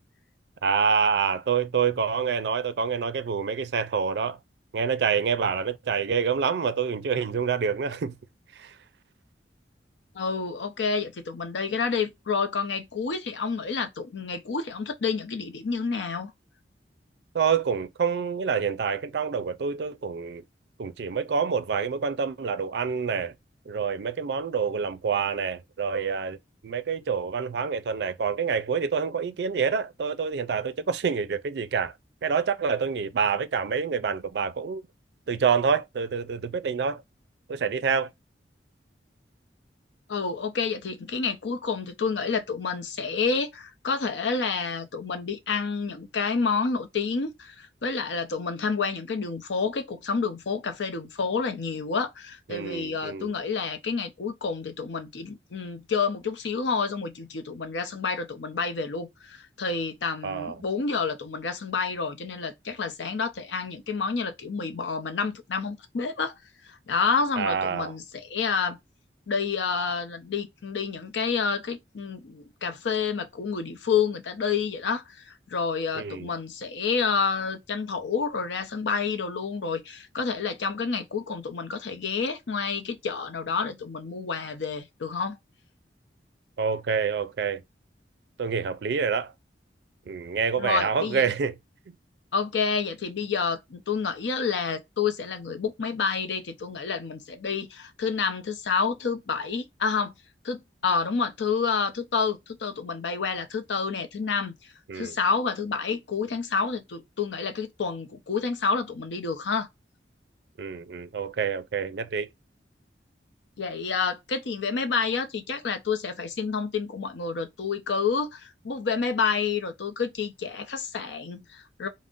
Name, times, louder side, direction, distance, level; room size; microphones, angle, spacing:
voice 1, 0.6-4.4 4.7-8.1 8.6-8.7 17.3-20.4 20.8-23.3 23.7-26.4 26.6-31.9 32.2-34.8 35.3-37.0 37.5-38.1 52.5-53.3 60.2-60.5 67.4-67.9 75.9-76.3 86.6-87.6 88.4-89.3 90.1-91.5 91.9-92.0 104.9-105.1 110.6-112.3, right 6 dB, 65° right, 0.4 m, -27 dB
voice 2, 10.1-16.3 40.1-66.4 66.6-68.8 69.3-85.4 90.6-91.3 92.3-100.1 100.4-109.7 113.6-121.9, left 5 dB, 90° left, 0.6 m, -29 dB
2.5 x 2.0 x 3.5 m
head